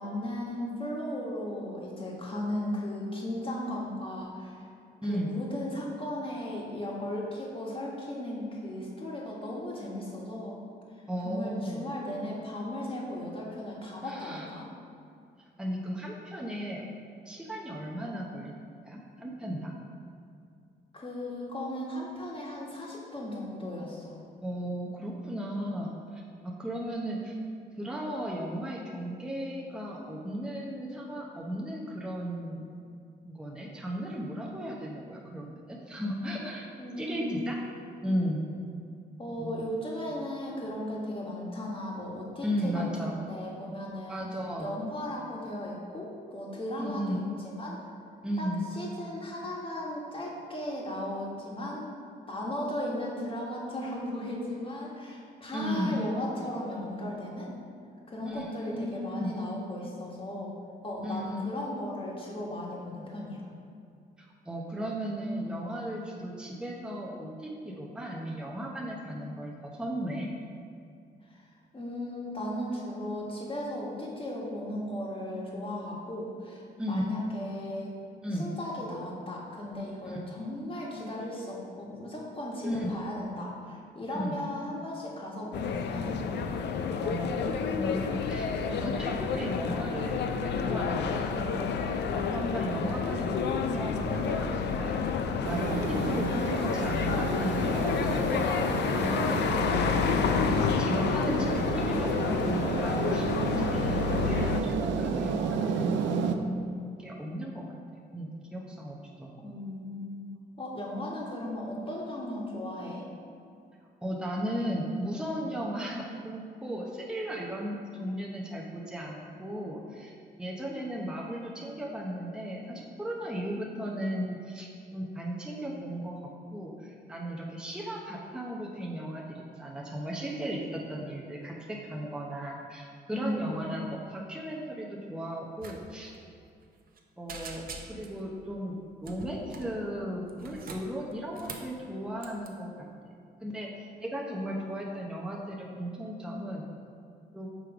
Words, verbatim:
만나는 플로우로 이제 가는 그 긴장감과 그 음. 모든 사건에 이 얽히고 설키는 그 스토리가 너무 재밌어서 정말 어. 주말 내내 밤을 새고 여덟 편을 다 봤다니까. 아니 그럼 한 편에 시간이 얼마나 걸리는 거야? 한 편당? 그거는 한 편에 한 사십 분 정도였어. 어, 그렇구나. 아, 그러면은 드라마와 영화의 경계가 없는 상황, 없는 그런 거네? 장르를 뭐라고 해야 되는 거야, 그러면은? 음, 시리즈작? 응, 어, 요즘에는 그런 게 되게 많잖아. 뭐, 오티티 응, 맞아. 같은데 보면은 맞아. 영화라고 되어 있고, 뭐, 응, 드라마도 응, 있지만, 딱 응. 시즌 하나만 짧게 나오지만, 나눠져 있는 드라마처럼 보이지만, 다 응, 영화처럼 연결되는 그런 것들이 되게 많이 음, 나오고 있어서, 어, 나는 음. 그런 거를 주로 많이 보는 편이야. 어, 그러면은 영화를 주로 집에서 오티티로 봐? 아니면 영화관을 가는 걸 더 선호해? 음, 나는 주로 집에서 오티티로 보는 거를 좋아하고, 응, 만약에 응, 신작이 나왔다. 근데 이거를 응, 정말 기다릴 수 없고 무조건 지금 응, 봐야 된다. 응. 이러면 한 번씩 가서 보는 것 같아. 그러면 최근에 영화를 나도 한번 영화관에서 보고 싶은데 나는 오티티로 보는 거 집에서는 지금 하는 작품이 많다 보니까 오티티는 그래도 영화는 보는 게 없는 것 같아. 응, 기억상 없어. 음, 어, 영화는 그러면 어떤 장르 좋아해? 어, 나는 무서운 영화, 공포, 스릴러 이런 종류는 잘 보지 않고 예전에는 마블도 챙겨봤는데 사실 코로나 이후부터는 좀 안 챙겨보는 것 같고 나는 이렇게 실화 바탕으로 된 영화들 있잖아. 정말 실제로 있었던 일들 각색한 거나 그런 영화나 뭐 다큐멘터리도 좋아하고 어 그리고 좀 로맨스물 요런 이런 것들 좋아하는 것 같아. 근데 내가 정말 좋아했던 영화들의 공통점은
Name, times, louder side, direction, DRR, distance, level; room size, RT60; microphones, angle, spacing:
voice 1, 0.0-4.7 5.1-10.6 11.0-14.7 20.9-24.2 36.8-37.5 39.2-44.3 44.6-47.8 48.4-51.9 52.3-57.5 58.1-60.5 60.8-63.4 71.3-71.4 71.7-77.9 78.3-86.2 109.4-110.3 110.6-113.1 133.1-133.7, left 1 dB, 30° left, -3 dB, 1.5 m, -36 dB
voice 2, 11.1-11.9 14.0-14.5 15.6-16.8 17.2-19.8 24.4-27.4 27.8-32.6 33.3-36.6 37.0-37.6 38.0-38.4 39.4-39.6 42.4-43.1 44.1-44.7 46.8-47.2 48.2-48.6 55.5-56.0 58.3-59.3 61.0-61.4 64.2-70.3 76.8-77.1 78.2-78.5 80.0-80.2 82.6-82.9 84.1-84.4 87.0-98.3 98.9-106.1 106.3-107.6 108.1-109.3 114.0-120.1 120.4-136.1 137.2-138.7 139.0-143.1 143.4-146.6 147.3-147.5, equal, 5° right, -3 dB, 0.7 m, -36 dB
sound 1, 85.5-104.6, left 6 dB, 70° left, 0.4 m, -29 dB
sound 2, 95.4-106.3, right 6 dB, 85° right, 0.4 m, -32 dB
Tape Cassette Insert, 135.6-135.8 136.0-136.2 136.6-137.0 137.3-138.2 139.0-139.7 140.3-141.7 142.2-142.5, right 4 dB, 50° right, 0.7 m, -43 dB
6.2 x 3.3 x 4.8 m, 2.4 s
cardioid pair, 75°, 18 cm